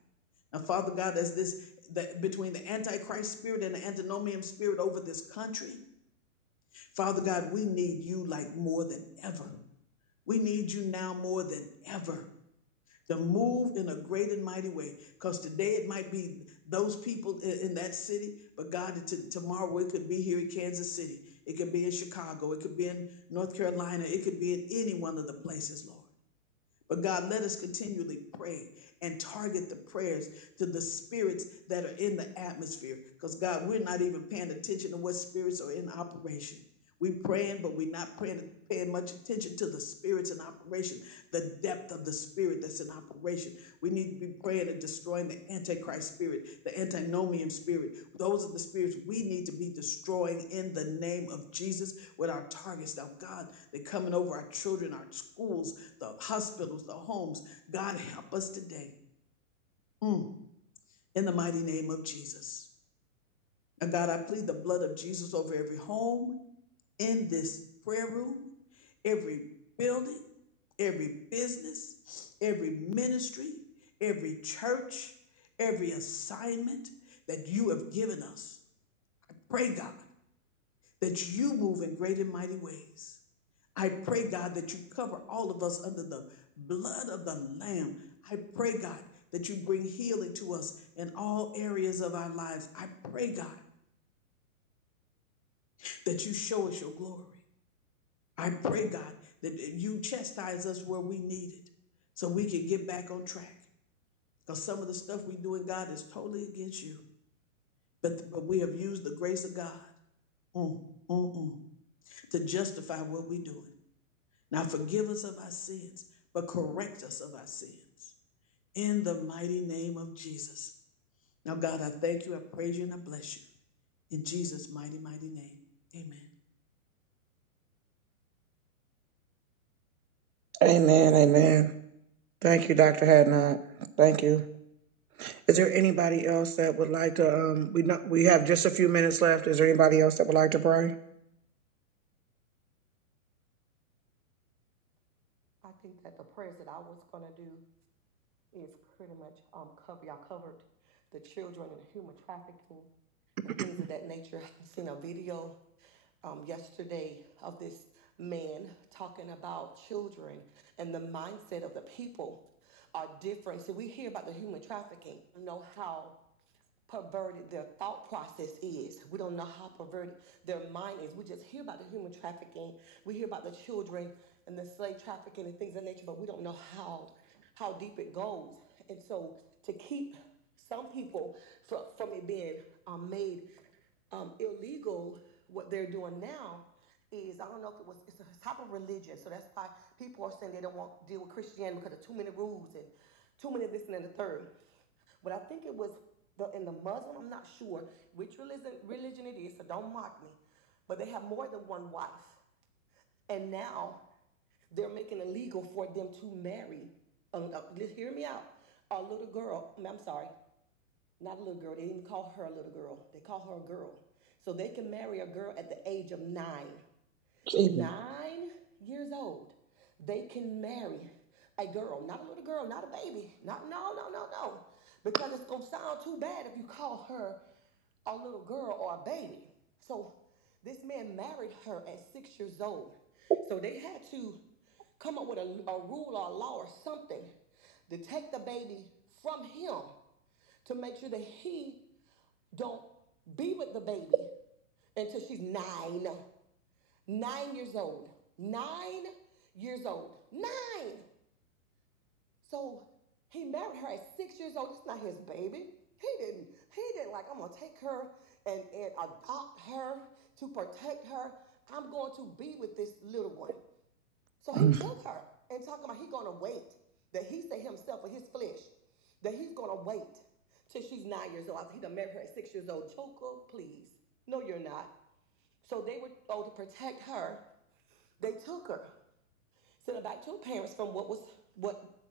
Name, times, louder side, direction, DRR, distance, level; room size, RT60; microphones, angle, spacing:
voice 1, 0.5-5.8 6.7-9.6 10.3-12.2 13.1-18.3 18.6-21.2 21.5-23.0 23.3-26.0 26.9-31.4 31.7-36.6 37.0-58.9 60.0-60.3 61.1-62.7 63.8-66.3 67.0-67.6 67.8-68.5 69.0-69.5 69.8-70.3 70.8-73.6 74.0-75.1 75.6-76.8 77.3-78.6 79.5-79.9 81.0-83.2 83.8-86.2 86.6-87.9 88.2-89.0 89.3-90.7 91.0-93.6 95.8-97.3 98.4-99.1 99.4-101.6 102.2-103.5 104.5-107.0 108.0-109.9 110.5-110.8 111.1-111.6 112.1-113.7 114.5-115.9 116.3-117.8 118.8-120.7 121.4-123.4 124.1-125.6 125.9-126.3, left 7 dB, 25° left, 9 dB, 0.5 m, -34 dB
voice 2, 130.6-131.7 132.4-133.6 134.0-134.4 135.2-140.9 217.5-217.8 264.5-264.8, right 9 dB, 85° right, 12 dB, 0.9 m, -23 dB
voice 3, 145.6-147.6 148.5-148.7 149.0-150.5 150.9-152.4 152.7-152.9 153.6-166.1 166.9-179.3 179.6-180.3 180.6-183.7 184.1-185.2 185.5-186.6 187.1-195.9 196.4-200.3 200.9-202.4 203.3-204.0 204.7-206.9 207.3-210.3 211.2-216.8 217.6-219.5 219.8-227.3 228.1-229.5 229.8-230.1 230.6-234.4 234.7-238.9 239.1-239.9 240.4-241.7 242.5-242.8 243.3-244.2 245.0-246.2 247.1-249.2 249.5-251.0 252.5-252.8 253.3-255.7 256.0-261.3 261.7-263.6 264.4-266.6 267.1-268.7 269.2-270.2 270.7-273.9 274.3-274.9 275.6-277.4 277.9-278.9 279.7-281.9, right 7 dB, 35° right, 6 dB, 0.5 m, -41 dB
8.1 x 7.1 x 6.0 m, 0.77 s
hypercardioid pair, 165°, 43 cm